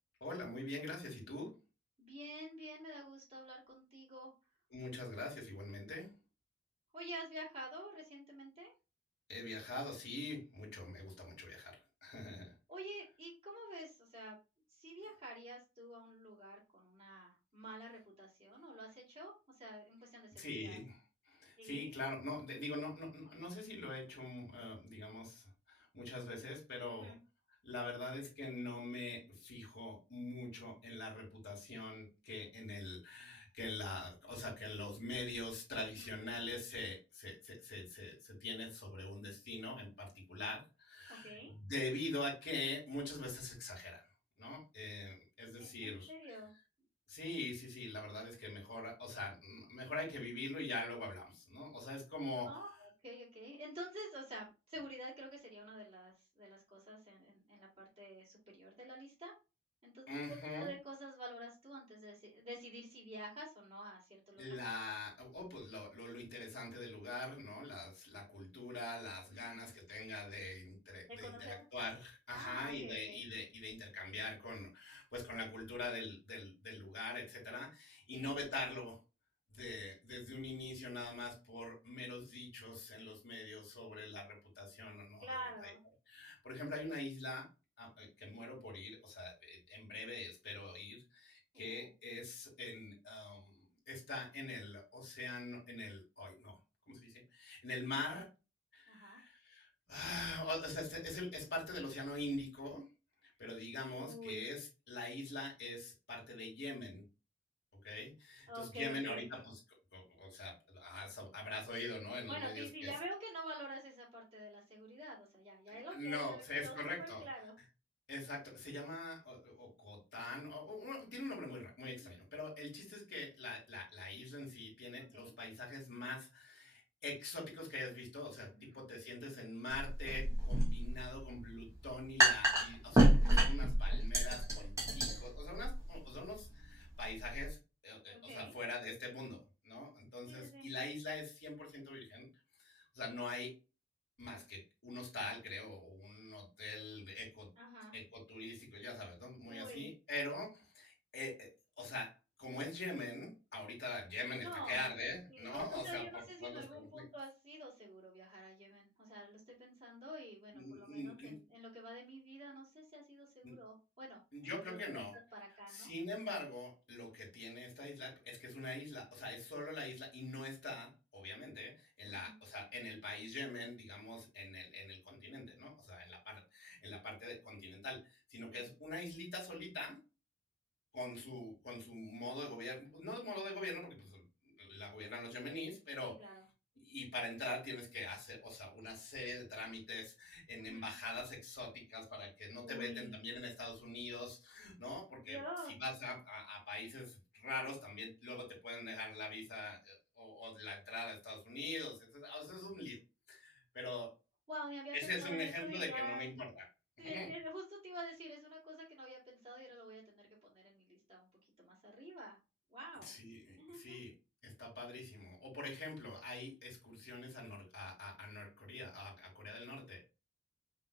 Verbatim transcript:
Hola, muy bien, gracias. ¿Y tú? Bien, bien, me da gusto hablar contigo. Muchas gracias, igualmente. Oye, ¿has viajado recientemente? He viajado, sí, mucho, me gusta mucho viajar. Oye, ¿y cómo ves? O sea, ¿sí viajarías tú a un lugar con una mala reputación o lo has hecho? O sea, en cuestión de seguridad. Sí, sí, ¿Sí? claro. No, te digo, no no no no sé si lo he hecho, mm, ah, digamos, muchas veces, pero Ujú. la verdad es que no me fijo mucho en la reputación que en el que en la o sea, que en los medios Ujú. tradicionales se se se se se se tiene sobre un destino en particular, Okey. debido a que muchas veces exageran, ¿no? Eh, es ¿E en decir, serio? sí, sí, sí, la verdad es que mejor, o sea, mm, mejor hay que vivirlo y ya luego hablamos, ¿no? O sea, es como Ah, okey, okey. Entonces, o sea, seguridad creo que sería una de las de las cosas en en en la parte superior de la lista. Entonces, ¿qué tipo ujú. de cosas valoras tú antes de deci decidir si viajas o no a cierto lugar? La o pues, lo lo lo interesante del lugar, ¿no? Las la cultura, las Ujú. ganas que tenga de intre ¿De de conocer? interactuar, Ah, ajá, y okey, de okey. y de y de intercambiar con, pues, con la cultura del del del lugar, etcétera, y no vetarlo de desde un inicio, nada más por meros dichos en los medios sobre la reputación o no de un país. Claro. Por ejemplo, hay una isla, ah, eh, que muero por ir, o sea, eh, en breve espero ir, que Uh. es en, am, está en el océano, en el, ay, no, ¿cómo se dice? En el mar, Ajá. ah, o sea, es es el es parte del océano Índico, pero digamos Uy. que es la isla es parte de Yemen, ¿okey? Entonces, Okey, Yemen okey. ahorita, pues, o o o sea, has habrás oído, ¿no? En los Bueno, sí, medios sí, que ya es veo que no valoras esa parte de la seguridad, o sea, ya ya lo que no, sí, es quedó súper correcto. claro. Exacto, se llama O Ocotán, o o u tiene un nombre muy ra muy extraño, pero el chiste es que la la la isla en sí tiene los Okey. paisajes más exóticos que hayas visto, o sea, tipo te sientes en Marte combinado con Plutón y la y, o sea, porque son unas palmeras con picos, o sea, unas o sea, unos paisajes, eh eh, o sea, Okey. fuera de este mundo, ¿no? Sí, sí, Entonces, sí. y la isla es cien por ciento virgen, o sea, no hay más que un hostal, creo, o un hotel eco Ajá. ecoturístico, ya sabes, ¿no? Muy Uy. así, pero, eh eh, o sea, como es Yemen, ahorita Yemen está que No, arde, sí, ¿no? o o O sea, sea, yo no por sé si todos en los algún punto conflictos. ha sido seguro viajar a Yemen, o sea, lo estoy pensando y bueno, por lo Mm, menos mm, en en lo que va de mi vida, no sé si ha sido mm, seguro. Bueno, yo de creo los que no. noventas para acá, ¿no? Sin embargo, lo que tiene esta isla es que es una isla, o sea, es solo la isla y no está, obviamente, en la, Ujú. o sea, en el país Yemen, digamos, en el en el continente, ¿no? O sea, en la par en la parte de continental, sino que es Sí. una islita solita con su con su modo de gobierno, pues, no modo de gobierno, porque, pues, la gobiernan los yemeníes, Sí, pero claro. y para entrar tienes que hacer, o sea, una serie de trámites en Ujú. embajadas exóticas para que no te veten Uy, también en Estados Unidos, ¿no? Porque si Dios. vas a a a países raros, también luego te pueden negar la visa, eh, o o la entrada a Estados Unidos, etcétera. O sea, es un lío, pero Guau, ni había ese es pensado un eso ejemplo y de que no ya me importa. sí, Ujú. eh, justo te iba a decir, es una cosa que no había pensado y ahora lo voy a tener que poner en mi lista un poquito más arriba. Guau. Sí, sí, está padrísimo. O, por ejemplo, hay excursiones a Nor a a a Norcorea, a a Corea del Norte.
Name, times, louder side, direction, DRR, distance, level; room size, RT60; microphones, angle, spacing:
voice 1, 0.2-1.6 4.7-6.1 9.3-12.5 20.4-21.0 21.3-27.1 27.6-44.0 44.4-46.4 47.1-52.5 60.1-60.7 64.4-79.0 79.5-85.7 86.1-87.5 87.8-96.5 96.9-98.3 98.7-102.8 103.4-107.0 107.7-109.6 109.9-112.9 115.7-117.3 118.1-137.6 137.8-139.4 139.6-142.3 142.6-143.5 144.2-147.5 147.9-151.5 151.8-156.0 156.4-157.0 160.5-161.4 163.4-163.6 164.3-165.1 165.7-178.0 178.3-180.0 180.9-186.2 186.8-195.4 195.8-203.0 203.3-204.1 204.9-206.6 207.0-207.3 213.0-214.1 214.4-220.0, left 2 dB, 65° left, -2 dB, 2.4 m, -45 dB
voice 2, 2.0-4.3 6.9-8.7 12.7-14.4 14.7-20.8 21.6-21.9 26.9-27.2 35.8-36.1 41.1-41.5 45.6-46.5 52.4-59.3 59.8-64.4 69.3-69.6 71.1-71.6 72.3-73.2 78.1-78.4 85.2-85.8 91.5-91.9 98.9-99.2 103.9-104.5 108.5-109.3 112.3-117.5 122.0-122.2 125.0-125.3 128.4-128.8 133.6-134.1 138.1-138.5 140.3-140.7 147.6-147.9 149.4-149.9 154.3-165.9 172.0-172.3 178.5-178.7 186.2-186.4 190.6-190.9 192.6-193.1 195.2-195.7 204.5-206.3 207.0-211.3 211.6-212.4 212.7-213.1 213.5-214.0, equal, 35° right, -4 dB, 3.0 m, -49 dB
sound 1, 129.7-137.5, right 1 dB, 20° right, 1.5 m, -31 dB
5.6 x 3.8 x 2.4 m, 0.28 s
head